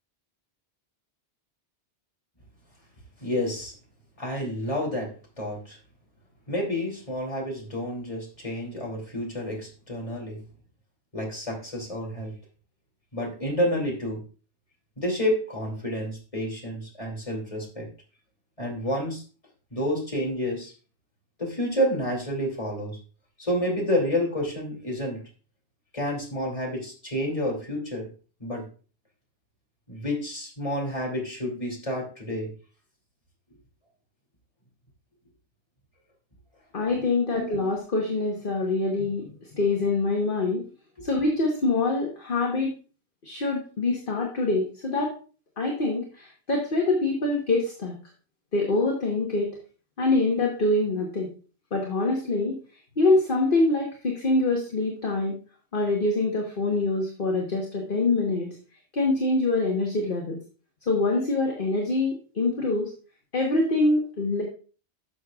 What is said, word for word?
Yes, I love that thought. Maybe small habits don't just change our future externally, like success or health, but internally too. They shape confidence, patience, and self respect. And once those changes, the future naturally follows. So maybe the real question isn't can small habits change our future, but which small habit should we start today? I think that last question is uh, really stays in my mind. So, which a small habit should we start today? So that I think that's where the people get stuck. They overthink it and end up doing nothing. But honestly, even something like fixing your sleep time or reducing the phone use for uh, just uh, ten minutes can change your energy levels. So once your energy improves, everything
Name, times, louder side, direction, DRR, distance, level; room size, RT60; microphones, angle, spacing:
voice 1, 3.2-3.7 4.2-5.1 5.4-5.8 6.5-10.4 11.1-12.3 13.1-14.2 15.0-17.9 18.6-19.2 19.7-20.7 21.4-23.0 23.4-25.2 25.9-28.1 28.4-28.6 29.9-32.5 37.3-37.5, equal, 30° left, -1 dB, 3.0 m, -29 dB
voice 2, 36.7-39.2 39.5-40.6 41.0-42.7 43.2-45.1 45.6-48.0 48.5-49.5 50.0-51.3 51.7-52.6 53.0-55.4 55.7-58.5 58.9-60.4 60.9-62.9 63.3-64.4, left 2 dB, 50° left, 0 dB, 1.4 m, -25 dB
12.5 x 6.5 x 2.4 m, 0.37 s
omnidirectional pair, 1.1 m